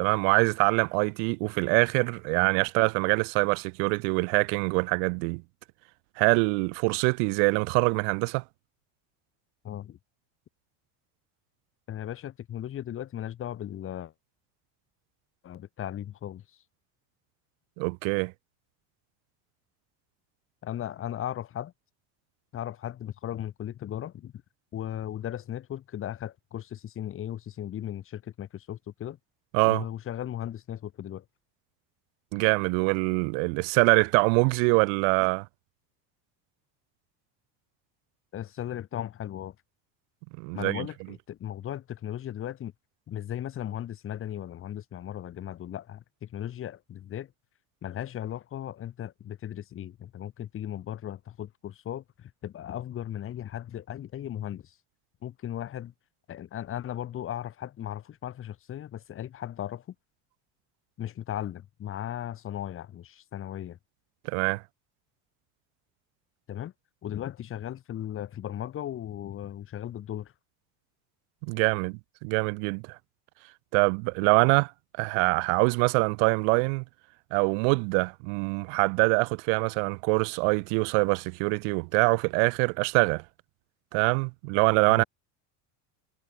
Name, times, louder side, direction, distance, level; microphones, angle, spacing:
voice 1, 0.0-5.4 6.2-8.4 17.8-18.3 29.5-29.8 32.3-35.4 40.4-40.9 64.2-64.6 71.4-73.0 73.7-74.7 75.0-76.8 77.3-83.2 83.9-85.0, right 40 dB or more, 70° right, 1.4 m, -24 dB
voice 2, 9.6-10.0 11.9-14.1 15.4-16.4 20.6-21.7 22.5-24.3 24.7-29.2 29.6-31.2 38.3-39.6 40.5-42.7 43.1-47.3 47.8-54.7 55.2-55.9 56.3-59.8 61.0-63.8 66.5-66.7 67.0-70.3 84.9-85.1, left 11 dB, 30° left, 3.6 m, -37 dB
cardioid pair, 165°, 40 cm